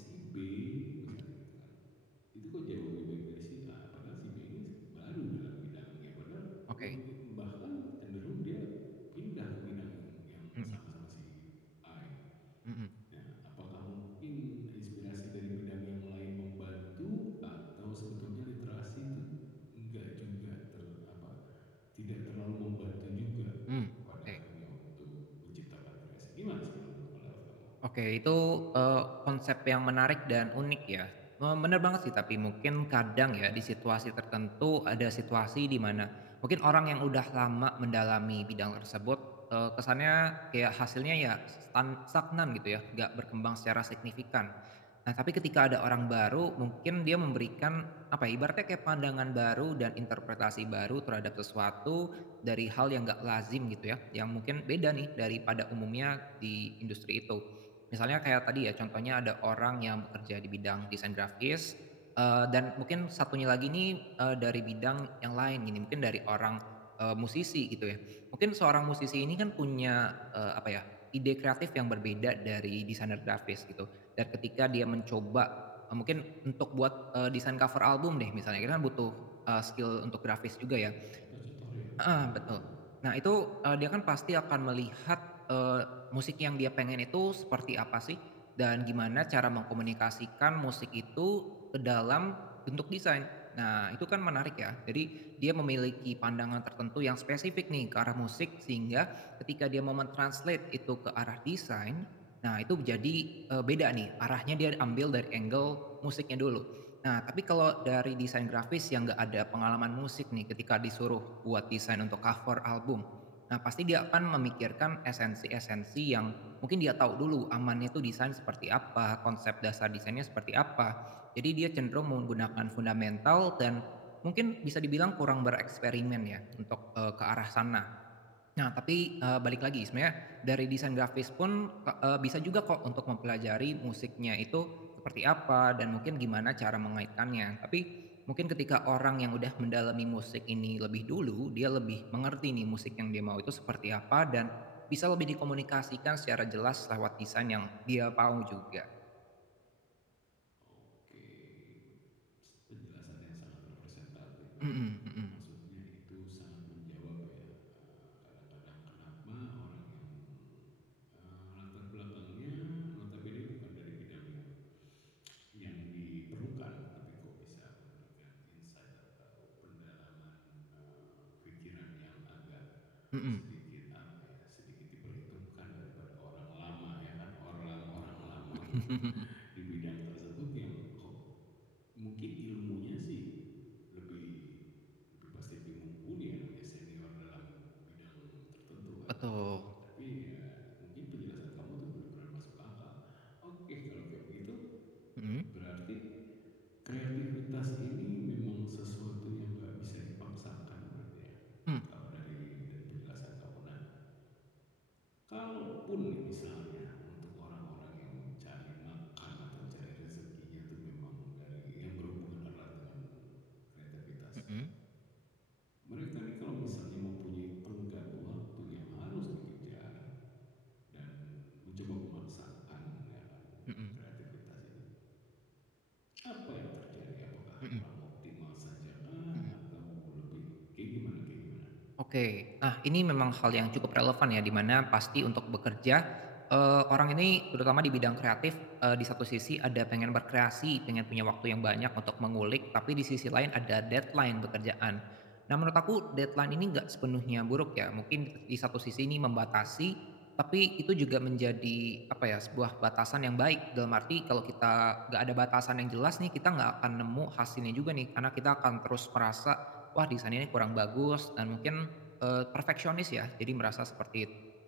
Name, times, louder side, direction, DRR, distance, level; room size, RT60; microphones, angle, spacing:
voice 1, 0.0-1.8 2.3-8.7 9.1-11.5 11.8-12.2 13.1-19.2 19.7-23.5 24.1-27.7 80.7-82.7 150.6-151.9 152.4-154.7 155.3-160.7 161.1-165.1 165.5-172.6 173.0-174.8 175.0-181.1 181.9-183.6 183.9-184.6 185.1-189.6 190.0-194.6 195.4-196.0 196.8-201.4 201.9-203.8 205.3-213.3 213.7-214.5 215.8-220.1 220.9-223.6 223.9-224.8 226.2-231.7, equal, 25° left, -2 dB, 5.5 m, -47 dB
voice 2, 27.9-31.1 31.4-36.1 36.4-39.2 39.5-44.5 45.1-47.9 48.1-57.4 57.9-61.7 62.2-66.6 67.0-68.0 68.4-70.8 71.1-73.9 74.2-75.5 75.9-79.2 79.5-80.9 82.0-82.6 83.0-85.2 85.5-88.2 88.6-91.4 91.7-92.4 92.7-95.1 95.4-99.1 99.5-100.6 100.9-102.1 102.4-103.2 103.5-105.8 106.0-106.6 107.0-113.0 113.5-116.3 116.6-121.0 121.4-123.8 124.2-126.7 126.9-127.9 128.6-130.2 130.4-134.7 135.2-137.9 138.3-144.5 144.9-148.9 154.6-155.4 173.1-173.4 178.7-179.2 189.2-189.6 195.2-195.4 201.7-201.8 214.5-214.7 223.7-224.0 227.6-227.8 232.1-236.1 236.5-238.6 238.8-245.0 245.5-250.0 250.4-259.6 259.9-261.9 262.2-264.3, right 4 dB, 40° right, 16 dB, 0.7 m, -32 dB
26.0 x 24.0 x 8.6 m, 2.6 s
head